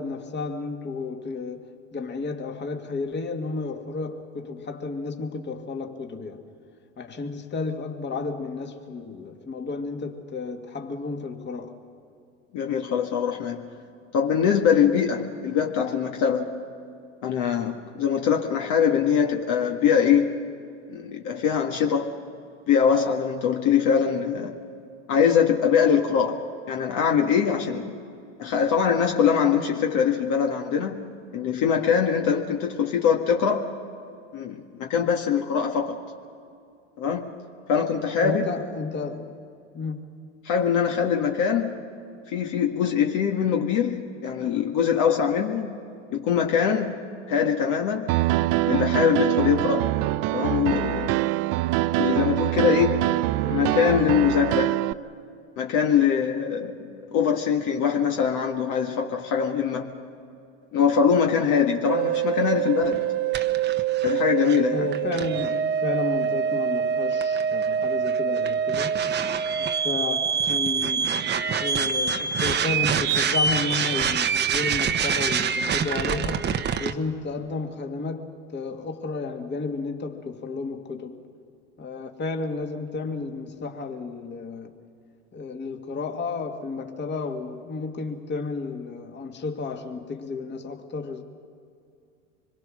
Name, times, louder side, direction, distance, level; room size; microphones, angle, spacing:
voice 1, 0.0-6.4 7.0-11.8 38.2-39.3 39.7-40.1 64.7-69.0 69.6-76.4 76.8-81.2 81.8-84.7 85.3-91.2, left 4 dB, 25° left, 2.1 m, -32 dB
voice 2, 12.5-13.7 14.1-16.5 17.2-20.3 20.9-22.1 22.7-24.6 25.1-26.4 26.7-27.9 28.4-31.0 31.3-33.7 34.3-36.0 37.0-37.3 37.7-38.5 40.4-41.8 42.3-45.8 46.1-47.0 47.3-48.1 48.7-49.9 50.3-51.2 52.0-53.1 53.4-54.8 55.6-59.9 60.7-63.0 64.0-64.9, left 7 dB, 50° left, 1.8 m, -23 dB
Piano, 48.1-54.9, right 17 dB, 55° right, 0.6 m, -24 dB
sound 1, 61.9-76.9, right 7 dB, 25° right, 1.1 m, -25 dB
25.0 x 22.0 x 6.4 m
hypercardioid pair, 95°, 39 cm